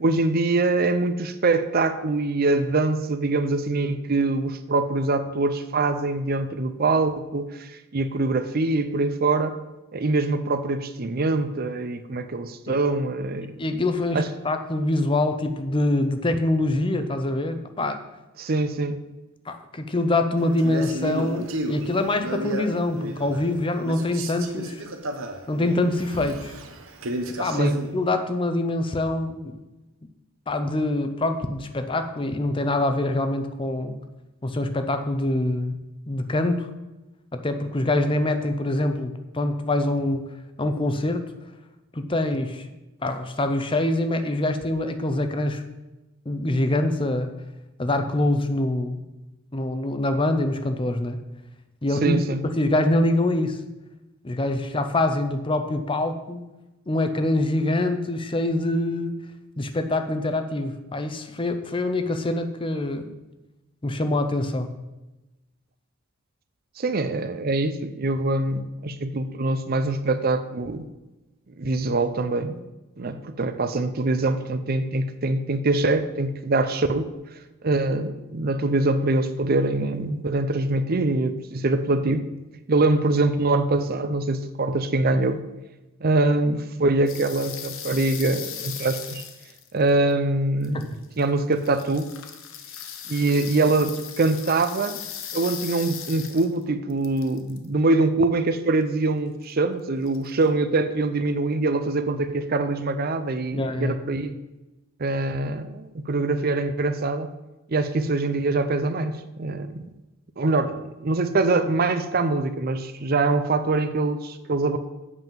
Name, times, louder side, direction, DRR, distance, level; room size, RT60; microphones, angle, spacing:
voice 1, 0.0-9.5 9.9-13.5 14.1-14.3 18.4-19.0 27.6-27.8 52.0-52.4 66.8-70.9 71.6-72.6 73.0-77.1 77.6-82.3 82.7-85.4 86.0-89.2 89.7-90.9 91.2-92.1 93.1-95.0 95.3-104.3 105.0-107.3 107.7-109.8 110.4-114.8, right 2 dB, 45° right, 10 dB, 0.6 m, -24 dB
voice 2, 13.6-18.0 19.5-24.8 25.5-26.5 27.4-29.6 30.5-34.0 34.4-35.8 36.1-36.7 37.3-40.2 40.6-41.3 41.9-42.7 43.0-45.6 46.3-47.3 47.8-49.0 49.5-51.2 51.8-52.2 52.4-53.6 54.2-56.4 56.9-59.2 59.6-63.1 63.8-64.7 90.7-91.0 103.5-104.0, left 2 dB, 25° left, 8 dB, 0.7 m, -25 dB
Male speech man speaking, 20.6-23.6 23.8-28.0, right 1 dB, 75° right, 1.1 m, -33 dB
sound 1, 87.1-90.1 90.6-91.3 91.5-96.6 96.9-97.7 100.1-100.5, left 9 dB, 70° left, 1.0 m, -37 dB
8.1 x 5.5 x 7.3 m, 1.0 s
head